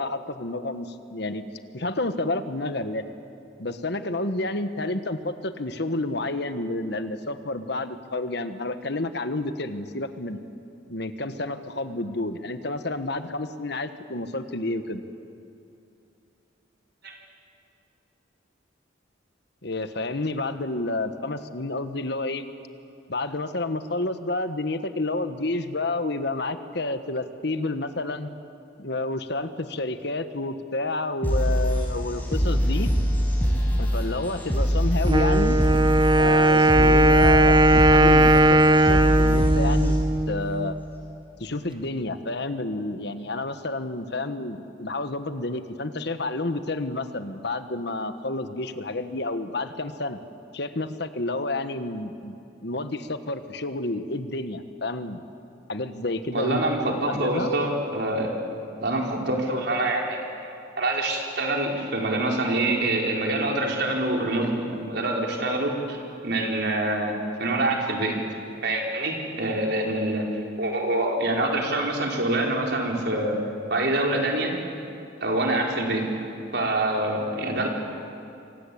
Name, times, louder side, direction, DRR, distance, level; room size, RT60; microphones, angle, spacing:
voice 1, 0.0-1.4 1.7-3.0 3.6-10.4 10.9-15.0 19.6-22.4 23.1-28.3 28.8-32.9 33.8-35.6 36.2-39.9 40.3-40.7 41.4-50.2 50.5-52.3 52.6-55.2 55.7-57.5, left 2 dB, 60° left, 10 dB, 1.4 m, -30 dB
sound 1, 31.2-40.2, equal, 10° left, 5.5 m, -23 dB
Wind instrument woodwind instrument, 35.1-40.8, right 1 dB, 25° right, 0.9 m, -18 dB
voice 2, 56.3-58.3 58.8-60.5 60.8-66.0 66.2-67.1 67.4-68.2 68.6-70.2 70.6-73.4 73.7-74.5 75.2-76.1 76.5-77.7, right 2 dB, 60° right, 0 dB, 4.8 m, -25 dB
28.5 x 24.5 x 8.7 m, 2.6 s
head